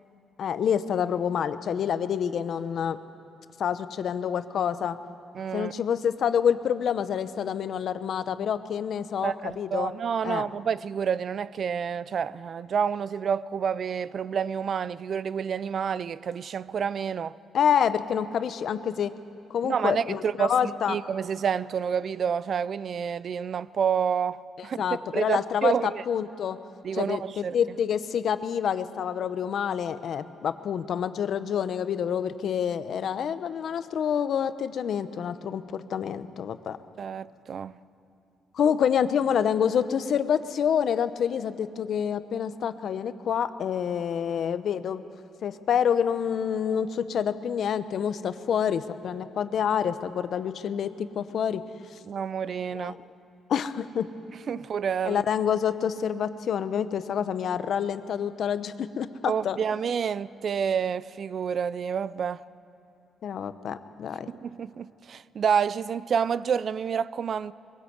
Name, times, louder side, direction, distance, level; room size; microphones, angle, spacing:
voice 1, 0.4-3.0 3.6-5.0 5.5-9.9 10.2-10.5 17.5-19.1 19.5-21.0 24.8-26.6 26.9-36.8 38.5-45.0 45.4-51.6 52.7-53.0 53.5-54.1 55.0-59.6 63.2-64.3, left 8 dB, 65° left, 0.8 m, -27 dB
voice 2, 5.4-5.7 9.2-17.3 19.6-24.8 25.1-26.0 26.8-27.5 37.0-37.7 52.1-53.0 54.5-55.2 59.3-62.4 64.3-67.5, right 7 dB, 55° right, 0.4 m, -29 dB
21.5 x 16.5 x 8.1 m
cardioid pair, 90°, 0 cm